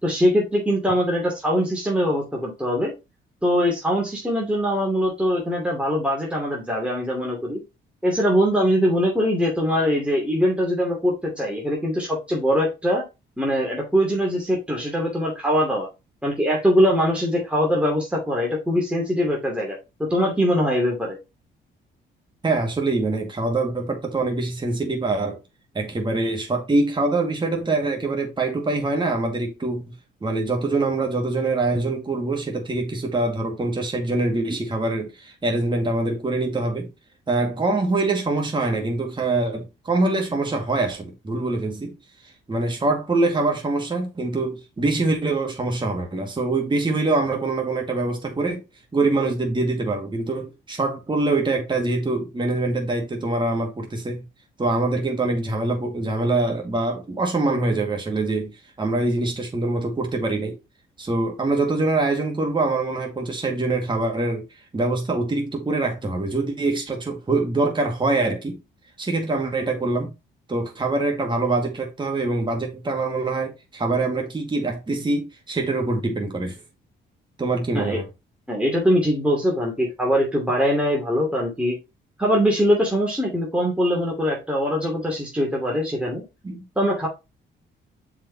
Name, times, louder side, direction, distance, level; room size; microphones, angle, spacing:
voice 1, 0.0-2.9 3.4-7.6 8.0-13.0 13.4-15.9 16.2-21.2 77.7-78.0 78.5-81.8 82.2-86.2 86.8-87.1, equal, 5° right, 2.6 m, -22 dB
voice 2, 22.4-25.4 25.7-29.9 30.2-36.9 37.3-42.0 42.2-48.6 48.9-54.2 54.6-58.5 58.8-60.6 61.0-64.4 64.7-68.6 69.0-70.1 70.5-76.5 77.4-78.1 86.4-86.6, right 2 dB, 25° right, 2.1 m, -24 dB
7.4 x 5.1 x 2.9 m
cardioid pair, 90°, 20 cm